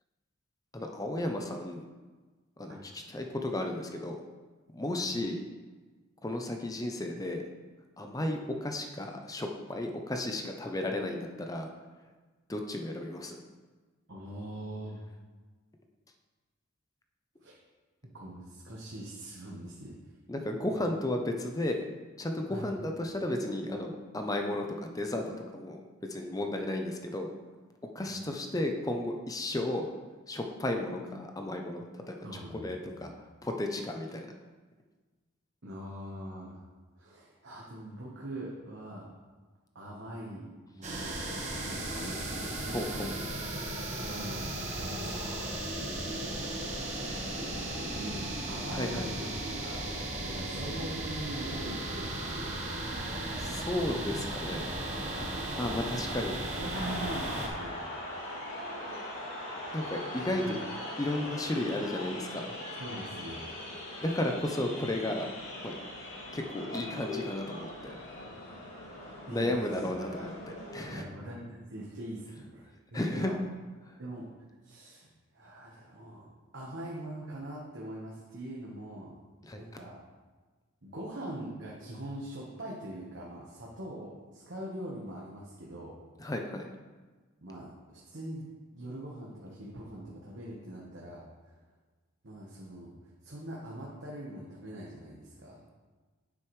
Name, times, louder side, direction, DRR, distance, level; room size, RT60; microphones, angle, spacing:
voice 1, 0.7-1.8 2.6-4.2 4.7-5.4 6.2-7.5 8.0-11.7 12.5-13.4 20.3-21.8 22.2-25.8 26.1-27.3 27.9-29.9 30.3-34.3 42.7-43.1 47.0-47.3 48.7-49.1 53.4-54.7 55.1-55.3 55.6-56.4 59.7-60.7 61.0-62.5 64.0-65.3 65.6-65.7 66.3-68.0 69.3-71.0 72.9-73.3 73.9-74.0 79.4-79.6 86.2-86.7, left 1 dB, 15° left, 3 dB, 0.6 m, -34 dB
voice 2, 14.1-15.1 17.4-17.5 18.1-20.0 22.5-22.7 28.0-28.1 32.2-33.1 35.6-36.6 37.0-39.1 39.7-41.2 41.6-42.2 44.0-46.9 47.5-52.6 54.9-55.7 56.1-58.6 60.4-60.6 62.7-63.4 69.3-69.9 70.9-73.4 74.0-74.3 74.6-76.3 76.5-79.1 79.5-80.0 80.8-86.0 87.4-88.5 88.7-91.6 92.2-92.9 93.2-95.6, right 1 dB, 60° right, -4 dB, 1.2 m, -43 dB
sound 1, 40.8-57.5, right 1 dB, 35° right, 1.4 m, -36 dB
sound 2, 56.7-70.9, left 1 dB, 65° left, 2.4 m, -41 dB
9.3 x 7.7 x 3.2 m, 1.3 s
head